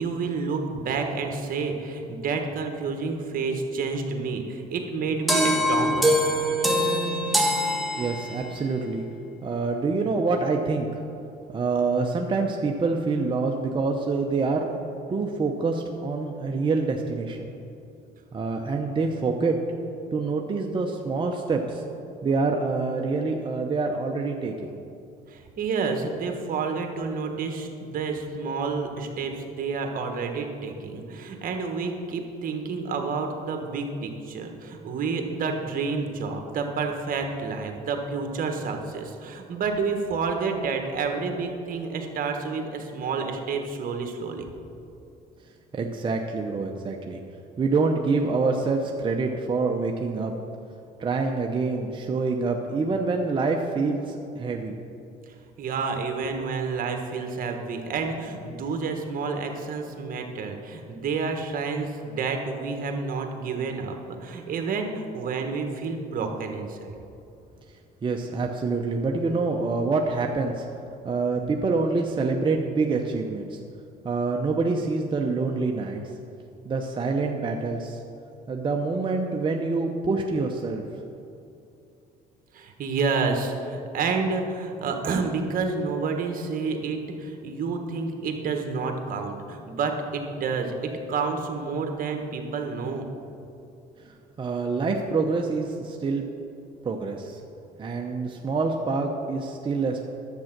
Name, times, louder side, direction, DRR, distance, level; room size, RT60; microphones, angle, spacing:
voice 1, 0.0-6.1 25.3-44.4 55.6-66.9 82.5-93.1, right 4 dB, 55° right, 4 dB, 1.4 m, -29 dB
sound 1, 5.3-8.6, equal, ahead, 1.5 m, -23 dB
voice 2, 8.0-9.0 9.4-11.0 11.5-14.8 15.1-17.5 18.3-19.6 20.1-21.8 22.2-24.7 45.7-47.2 47.6-50.3 51.0-54.7 68.0-70.6 71.0-73.6 74.0-76.0 76.6-78.0 78.5-80.8 94.0-96.3 96.8-97.4 97.8-100.0, right 4 dB, 30° right, 1 dB, 0.8 m, -26 dB
10.5 x 7.6 x 5.9 m, 2.7 s
cardioid pair, 110°, 17 cm